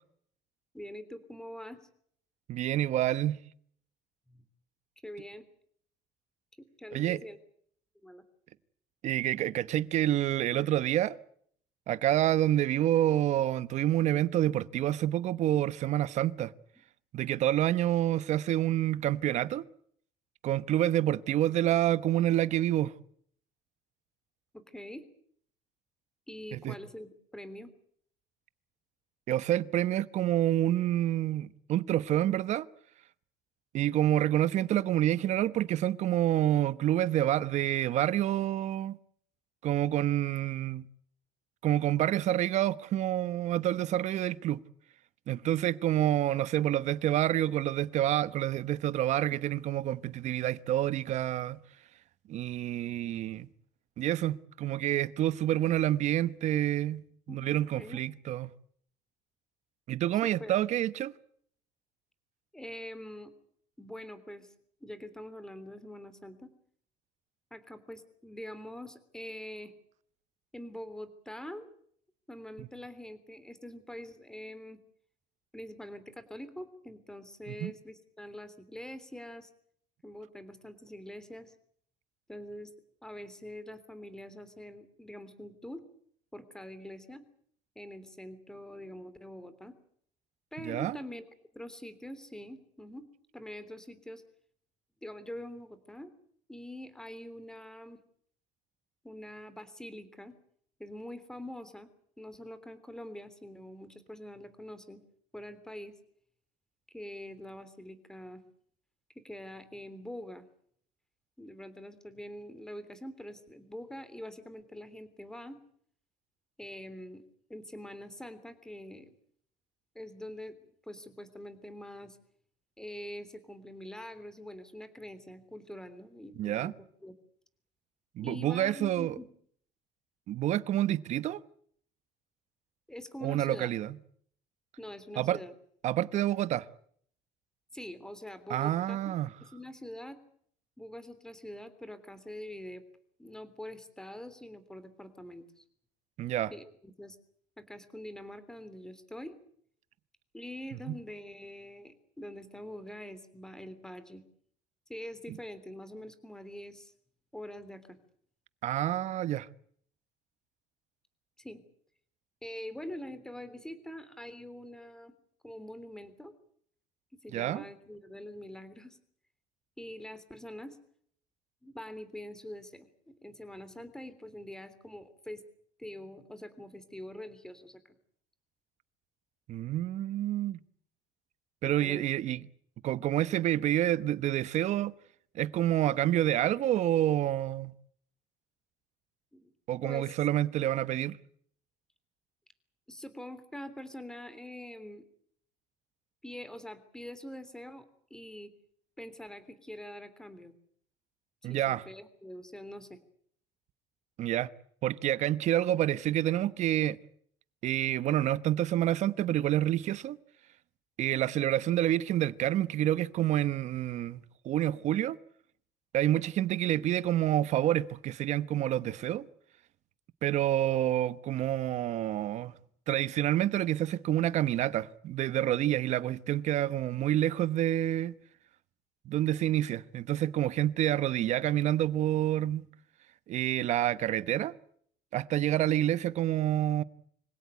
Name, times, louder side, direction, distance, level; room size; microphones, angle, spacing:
voice 1, 0.7-1.8 4.3-4.4 5.0-5.5 6.6-7.4 8.0-8.2 24.5-25.0 26.3-27.7 57.3-58.0 60.2-60.5 62.5-63.3 63.8-64.5 64.8-66.5 67.5-69.7 70.5-71.7 72.3-74.8 75.5-79.5 80.0-81.5 82.3-82.7 83.0-85.9 86.3-87.2 87.7-89.7 90.5-91.2 91.5-93.0 93.3-94.2 95.0-96.1 96.5-98.0 99.0-100.4 100.8-101.9 102.2-105.0 105.3-106.0 106.9-108.4 109.1-110.4 111.4-115.6 116.6-117.2 117.5-119.2 119.9-122.2 122.8-126.7 127.0-127.1 128.2-129.3 132.9-133.7 134.8-135.5 137.7-140.2 140.8-142.8 143.2-145.6 146.5-147.2 147.6-149.4 150.3-154.2 154.9-156.9 157.3-158.0 161.4-161.6 162.4-165.1 165.4-166.3 167.1-169.0 169.8-170.8 171.6-175.4 175.8-178.0 181.6-182.1 189.3-189.5 189.8-190.1 192.9-195.0 196.2-197.8 198.1-198.5 199.0-200.5 201.5-203.0, left 1 dB, 5° left, 3.3 m, -45 dB
voice 2, 2.5-3.4 6.9-7.2 9.0-11.1 11.9-16.5 17.1-19.6 20.4-22.9 26.5-26.7 29.3-32.7 33.7-39.0 39.6-40.8 41.6-44.6 45.3-51.6 52.3-53.5 54.0-58.5 59.9-61.1 77.5-77.7 90.6-91.0 126.4-126.7 128.2-129.1 130.3-131.4 133.2-133.9 135.2-135.4 135.8-136.6 138.5-139.3 146.2-146.5 150.9-151.0 158.6-159.5 167.3-167.6 179.5-180.6 181.6-182.4 182.8-184.9 185.3-187.7 189.7-191.2 201.4-201.8 204.2-204.5 204.8-207.0 207.6-210.2 211.0-214.2 214.4-215.2 215.9-219.3 220.2-222.5 222.9-228.1 229.1-232.6 233.3-234.5 235.1-236.8, right 13 dB, 55° right, 1.0 m, -28 dB
25.5 x 17.0 x 9.2 m
cardioid pair, 120°, 14 cm